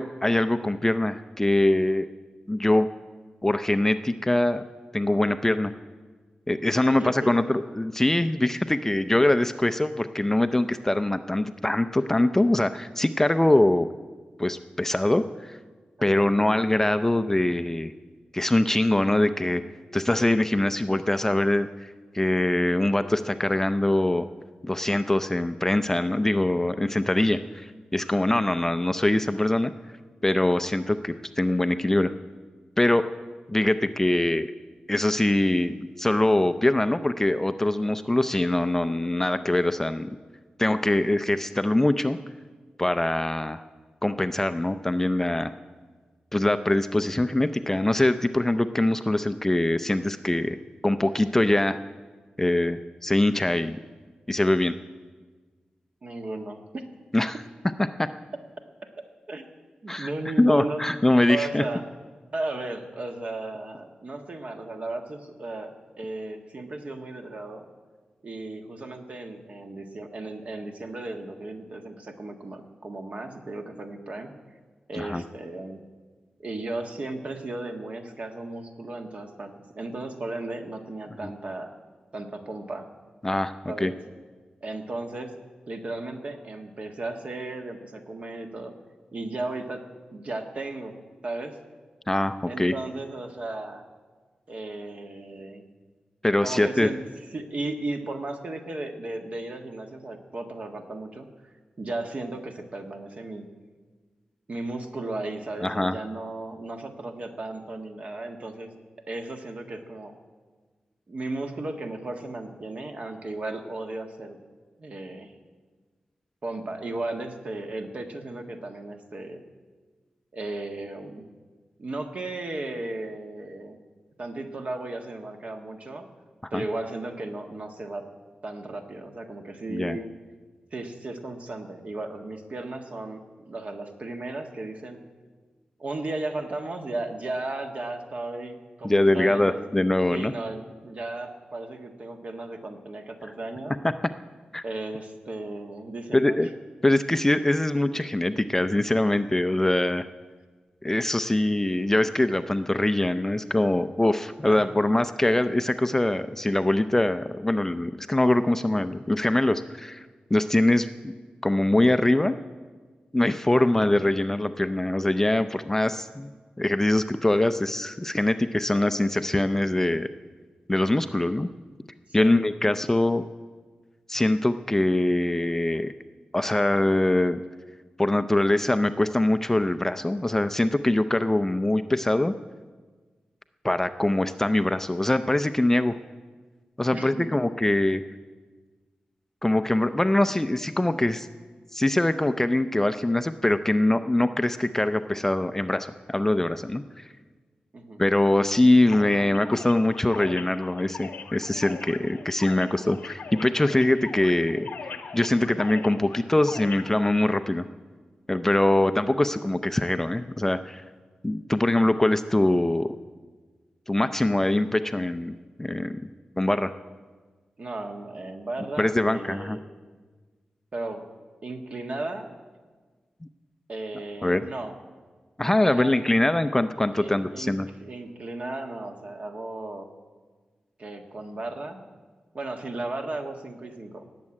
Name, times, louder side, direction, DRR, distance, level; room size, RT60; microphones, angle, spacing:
voice 1, 0.0-2.1 2.5-2.9 3.4-4.7 4.9-5.7 6.5-13.9 14.4-15.6 16.0-17.9 18.3-19.6 19.9-21.9 22.1-24.3 24.6-29.7 30.2-32.1 32.8-33.1 33.5-34.5 34.9-40.1 40.6-42.2 42.8-43.6 44.0-45.5 46.3-50.6 50.8-51.8 52.4-53.8 54.3-54.7 57.1-57.4 57.8-58.1 59.9-60.1 60.4-61.6 75.0-75.2 83.2-83.9 92.1-92.7 96.2-96.9 105.6-106.0 126.5-126.6 129.7-130.0 138.8-140.3 143.8-143.9 144.5-144.6 146.1-146.5 146.8-150.1 150.8-160.1 160.3-161.1 161.4-162.4 163.1-166.3 166.6-170.1 170.7-171.5 172.1-173.2 174.1-175.9 176.3-177.4 178.0-182.3 183.6-185.9 186.8-188.0 189.4-191.3 191.7-197.1 198.0-207.7 208.3-210.8 211.2-213.0 213.9-215.3 215.6-216.0 216.4-216.7 218.8-219.6 224.2-224.4 225.4-227.7, left 1 dB, 15° left, 10 dB, 0.5 m, -23 dB
voice 2, 6.7-7.3 16.0-16.3 56.0-56.9 58.8-58.9 59.3-59.4 59.8-60.8 61.3-61.8 62.3-67.6 68.2-74.3 74.9-75.8 76.4-81.7 82.1-82.9 83.7-83.9 84.6-85.3 85.7-88.7 89.1-89.8 90.1-91.0 91.2-91.6 92.5-93.8 94.5-95.7 96.4-97.0 97.3-103.4 104.5-108.7 109.1-110.1 111.1-114.4 114.8-115.3 116.4-119.4 120.3-121.3 121.8-123.8 124.2-126.1 126.5-128.1 128.4-130.1 130.7-135.0 135.8-139.7 140.1-143.8 144.6-146.4 154.4-154.7 172.2-172.3 186.9-187.3 197.7-198.0 217.6-219.6 220.7-221.0 221.4-222.3 223.7-224.7 225.6-226.0 226.9-229.9 230.8-231.8 232.3-234.0, right 2 dB, 50° right, 4 dB, 1.6 m, -35 dB
sound 1, 198.9-207.4, left 5 dB, 85° left, 1.0 m, -40 dB
18.0 x 7.5 x 9.7 m, 1.4 s
wide cardioid pair, 120°, 3 cm